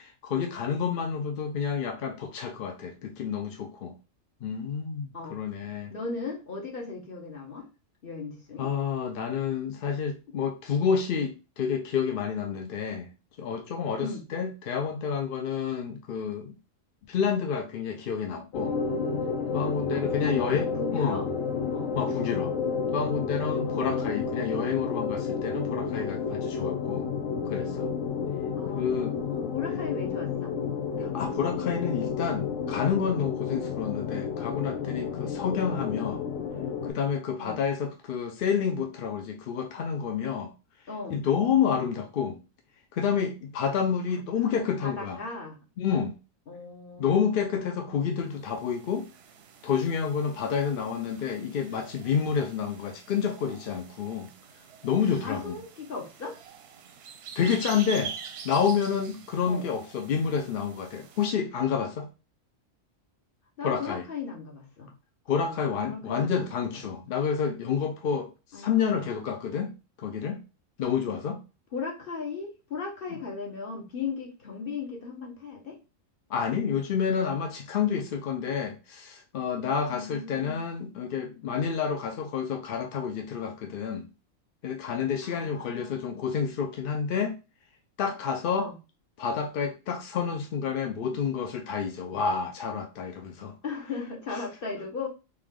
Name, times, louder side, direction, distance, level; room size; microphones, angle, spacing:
voice 1, 0.2-3.9 4.4-5.9 8.6-13.1 13.4-16.6 17.1-18.8 19.5-20.7 20.9-21.2 22.0-22.5 22.9-27.1 27.5-27.9 28.7-29.2 31.0-36.2 36.8-40.5 41.1-42.4 42.9-45.2 45.8-46.1 47.0-49.1 49.6-54.3 54.8-55.6 57.4-58.1 58.4-62.1 63.6-64.0 65.3-69.7 70.0-70.4 70.8-71.4 76.3-84.1 84.6-87.4 88.0-88.7 89.2-93.5 94.3-94.4, left 7 dB, 60° left, 0.6 m, -29 dB
voice 2, 5.9-7.7 8.0-8.7 14.0-14.2 19.9-21.3 21.7-22.2 23.7-23.9 28.6-30.5 37.4-37.6 40.9-41.2 41.7-41.8 44.1-45.6 46.5-48.0 55.2-56.4 59.5-59.6 63.6-64.9 65.4-66.8 68.5-69.3 71.7-75.8 79.9-80.7 85.2-86.2 88.6-88.8 93.6-95.1, left 4 dB, 45° left, 1.3 m, -37 dB
sound 1, 18.5-36.9, left 6 dB, 80° left, 1.1 m, -31 dB
sound 2, 48.3-61.3, right 7 dB, 60° right, 0.8 m, -45 dB
3.4 x 3.3 x 3.6 m
omnidirectional pair, 1.4 m